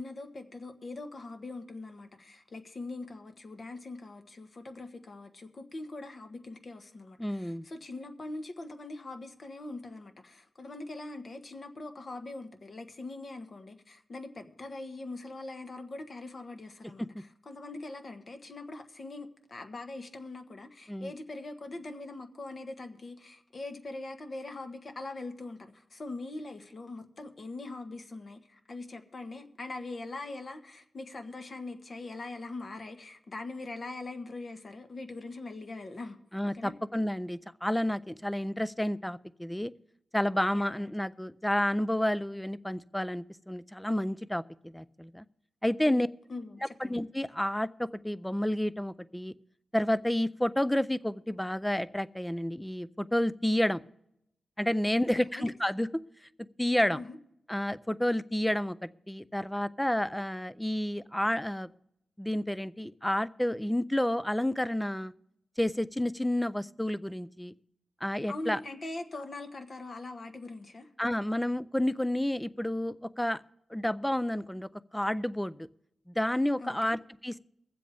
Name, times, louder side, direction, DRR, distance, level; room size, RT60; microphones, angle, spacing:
voice 1, 0.0-36.2 36.4-36.7 40.5-40.9 45.9-47.0 55.1-55.4 56.9-57.2 68.3-70.9 76.6-77.0, left 2 dB, 50° left, 7 dB, 1.3 m, -42 dB
voice 2, 7.2-7.7 17.1-17.2 20.9-21.1 36.3-39.7 40.1-45.2 45.6-46.1 46.8-47.7 48.0-49.3 49.7-53.8 54.6-55.9 56.6-57.0 57.5-58.8 59.1-61.7 62.2-65.1 65.6-67.5 68.0-68.6 71.0-73.4 73.7-75.7 76.1-77.4, left 1 dB, 5° left, 16 dB, 0.4 m, -30 dB
23.0 x 7.7 x 3.4 m, 0.78 s
cardioid pair, 85°, 0 cm